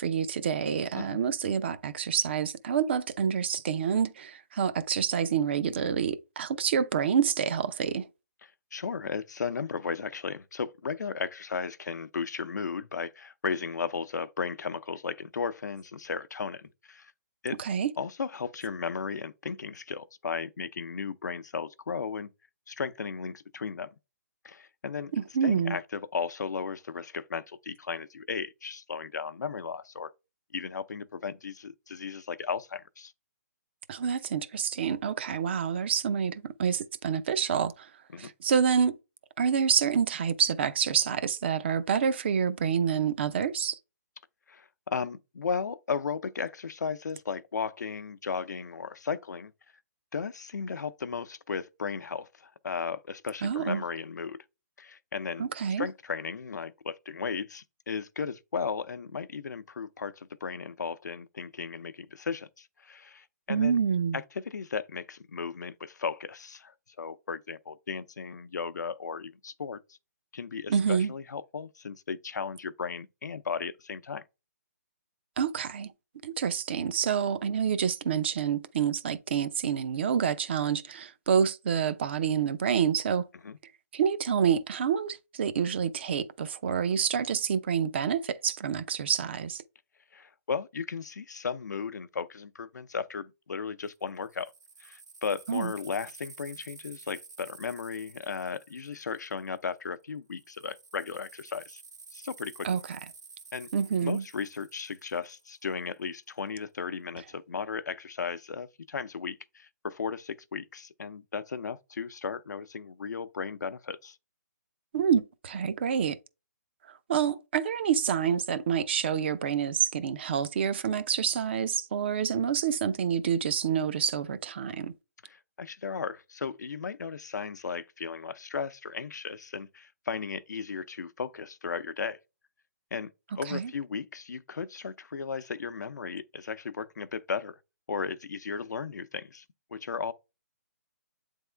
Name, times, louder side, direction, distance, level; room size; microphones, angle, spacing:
voice 1, 0.0-8.1 17.6-17.9 25.1-25.8 33.9-37.9 38.2-39.0 39.4-43.8 53.4-53.8 55.4-55.9 63.5-64.2 70.7-71.1 75.4-75.9 76.2-83.3 83.9-89.6 95.5-95.7 102.6-102.8 103.7-104.2 114.9-116.2 116.9-124.9 133.5-133.7, right 7 dB, 40° right, 0.6 m, -27 dB
voice 2, 8.7-17.1 17.4-17.6 18.0-22.3 22.7-23.9 24.4-25.1 25.4-30.1 30.5-33.1 38.1-38.3 44.5-49.5 50.1-54.4 54.8-55.5 55.8-63.8 64.1-69.8 70.3-74.2 83.4-83.6 90.1-94.5 94.8-101.8 102.1-102.7 103.5-103.7 104.0-114.2 125.2-132.2 132.9-133.1 133.4-137.5 137.9-139.4 139.7-140.1, left 5 dB, 85° left, 0.6 m, -35 dB
sound 1, 93.8-99.8 100.3-105.7, right 4 dB, 85° right, 1.8 m, -51 dB
8.2 x 3.6 x 3.3 m
hypercardioid pair, 165°, 9 cm